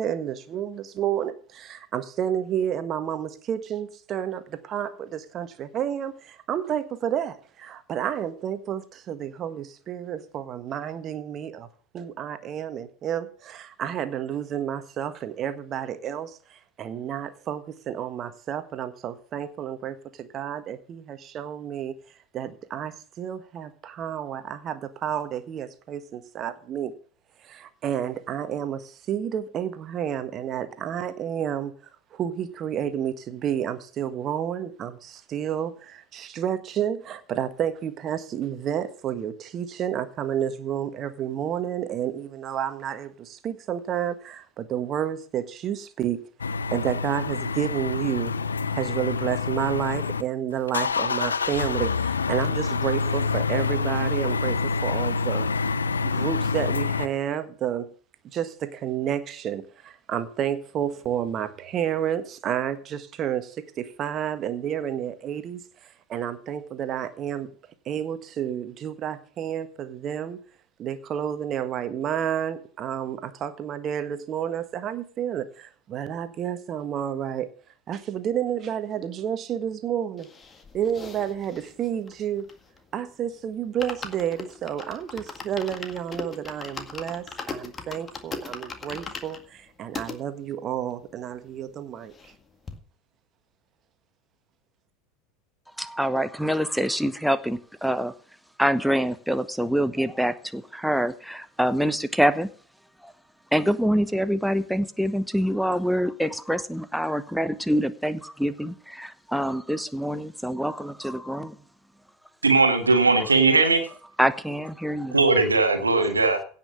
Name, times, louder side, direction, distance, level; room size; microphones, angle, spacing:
voice 1, 0.0-11.7 11.9-21.9 22.3-26.9 27.4-31.7 32.1-46.2 46.7-48.3 48.7-55.5 56.0-57.9 58.3-67.5 67.8-70.4 70.8-77.5 77.9-80.3 80.7-82.5 82.9-92.1, right 9 dB, 40° right, 1.5 m, -30 dB
sound 1, 46.4-50.2 50.5-57.1, left 4 dB, 80° left, 0.6 m, -27 dB
sound 2, 80.2-83.0 83.3-83.4 83.6-90.2 90.8-90.9 91.0-91.1 91.4-92.4 92.7-92.8, left 4 dB, 25° left, 2.0 m, -39 dB
voice 2, 95.8-98.1 98.6-102.5 103.5-111.5 114.2-115.2, equal, ahead, 1.0 m, -25 dB
voice 3, 112.4-113.8 115.1-116.4, right 3 dB, 85° right, 1.7 m, -19 dB
16.5 x 5.9 x 6.9 m
figure-of-eight pair, 75°, 0 cm